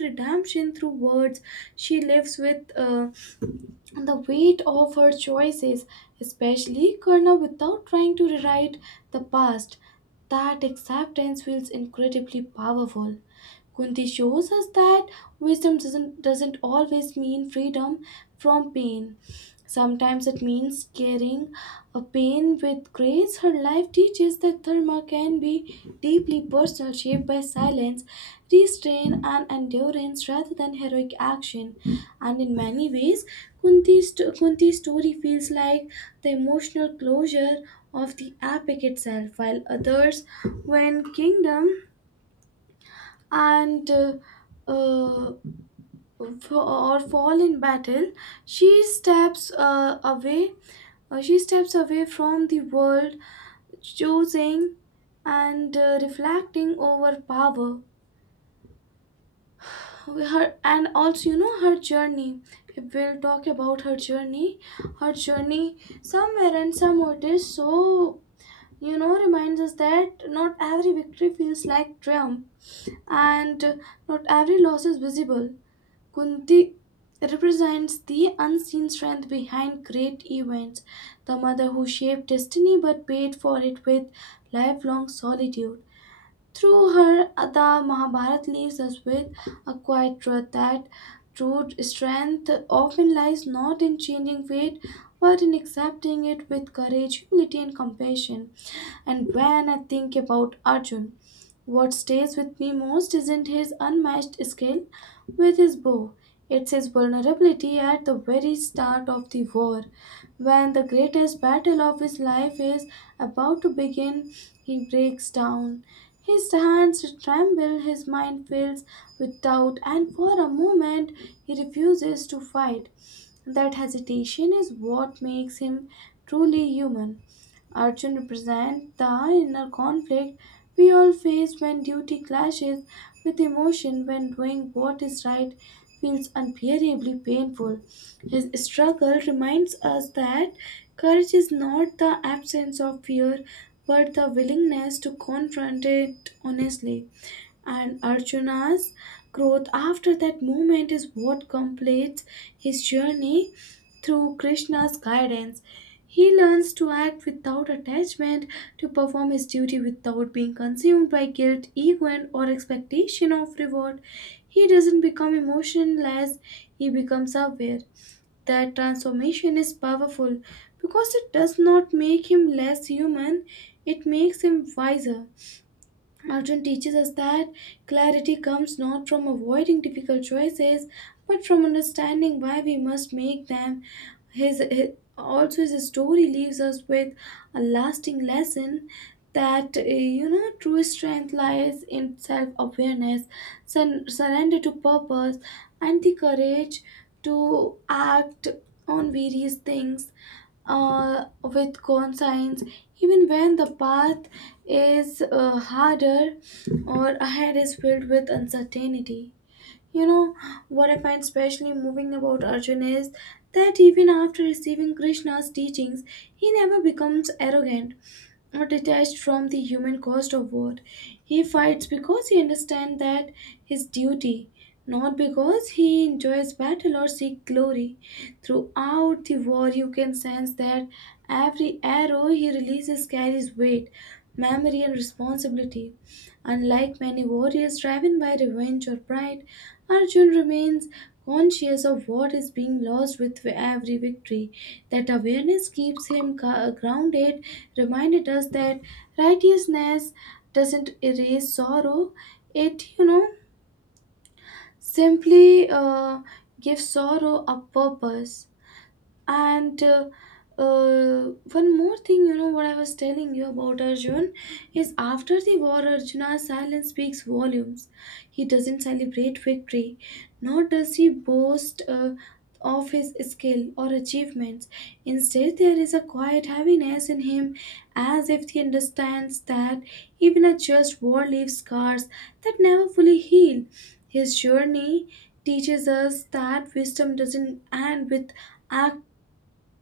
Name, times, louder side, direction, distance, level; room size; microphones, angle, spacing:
voice 1, 0.0-3.6 3.9-6.0 6.4-9.6 10.3-13.2 13.4-19.4 19.7-37.6 37.9-41.8 42.9-44.2 44.7-45.5 46.2-50.8 51.1-53.5 53.8-54.7 55.3-57.8 59.6-62.3 62.8-65.7 66.0-68.1 68.8-72.4 72.7-75.5 76.1-76.7 77.2-85.8 86.5-101.1 101.7-105.1 105.4-106.1 106.5-115.8 116.3-122.8 123.5-125.8 126.3-127.2 127.7-130.3 130.8-135.5 136.0-137.8 138.2-143.6 143.9-146.1 146.4-153.7 154.0-155.8 156.1-158.7 158.9-167.8 168.5-170.6 170.9-175.6 176.2-184.9 185.2-189.1 189.3-196.7 197.2-198.5 198.9-200.4 200.7-209.3 209.6-218.2 218.5-224.4 224.9-253.3 254.5-254.7 254.9-256.4 256.6-258.3 259.3-260.1 260.6-272.3 272.6-283.9 284.1-285.0 285.5-289.0, right 3 dB, 75° right, 0.5 m, -22 dB
3.3 x 3.0 x 2.8 m
head